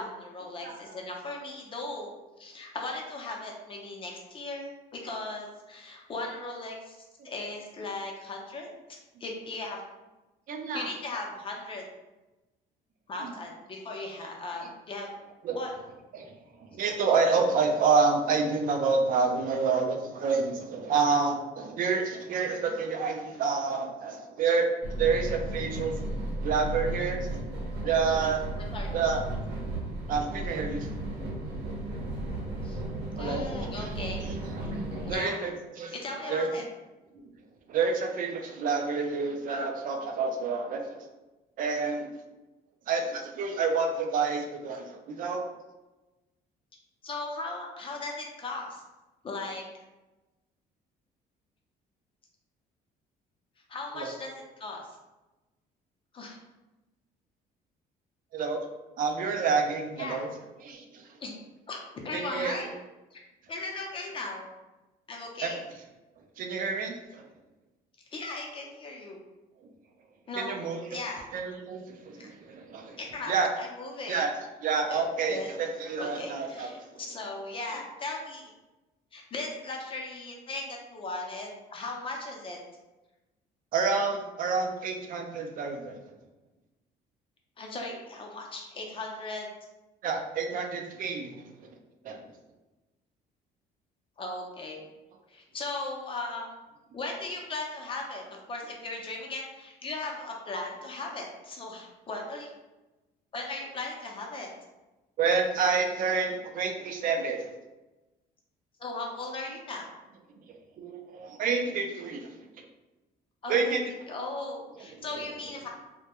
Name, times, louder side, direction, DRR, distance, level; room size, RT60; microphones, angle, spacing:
voice 1, 0.0-2.1 2.4-7.0 7.2-8.8 9.2-9.8 10.7-11.8 13.1-15.1 15.5-15.7 28.6-28.9 32.6-32.8 33.2-34.3 35.1-35.4 35.9-36.6 47.0-48.8 49.2-49.6 53.7-54.3 54.6-54.8 56.1-56.4 60.0-60.3 61.2-61.3 61.7-62.7 63.1-63.2 63.5-64.5 65.1-65.6 68.1-69.2 70.3-70.6 70.9-71.2 72.2-72.3 73.0-74.2 74.9-75.0 75.3-75.5 76.0-76.8 77.1-78.5 79.1-82.6 87.6-89.5 94.2-94.8 95.3-96.6 96.9-102.5 103.3-104.5 108.8-109.9 113.4-113.8 114.1-115.7, left 2 dB, 30° left, 0 dB, 0.5 m, -37 dB
voice 2, 0.6-0.9 7.2-7.3 10.5-10.9 13.2-13.3 15.4-15.6 16.1-16.3 16.7-26.0 26.4-27.2 27.8-28.4 28.9-29.2 30.1-30.9 33.2-33.4 33.8-33.9 34.2-34.4 34.6-34.8 35.1-35.5 35.8-35.9 36.3-36.7 37.1-37.3 37.7-41.1 41.6-42.1 42.9-45.4 53.9-54.2 58.3-58.6 59.0-60.3 60.6-61.1 62.1-62.6 65.4-65.5 66.4-67.2 70.4-71.0 71.3-73.0 73.3-73.5 74.1-74.3 74.6-77.0 83.7-86.0 90.0-91.4 92.0-92.2 105.2-107.5 110.8-112.4 113.5-113.8 114.9-115.1, right 4 dB, 55° right, 3 dB, 0.4 m, -28 dB
sound 1, 24.8-35.2, right 1 dB, 80° right, 0.8 m, -34 dB
2.2 x 2.1 x 2.9 m, 1.1 s
cardioid pair, 110°, 17 cm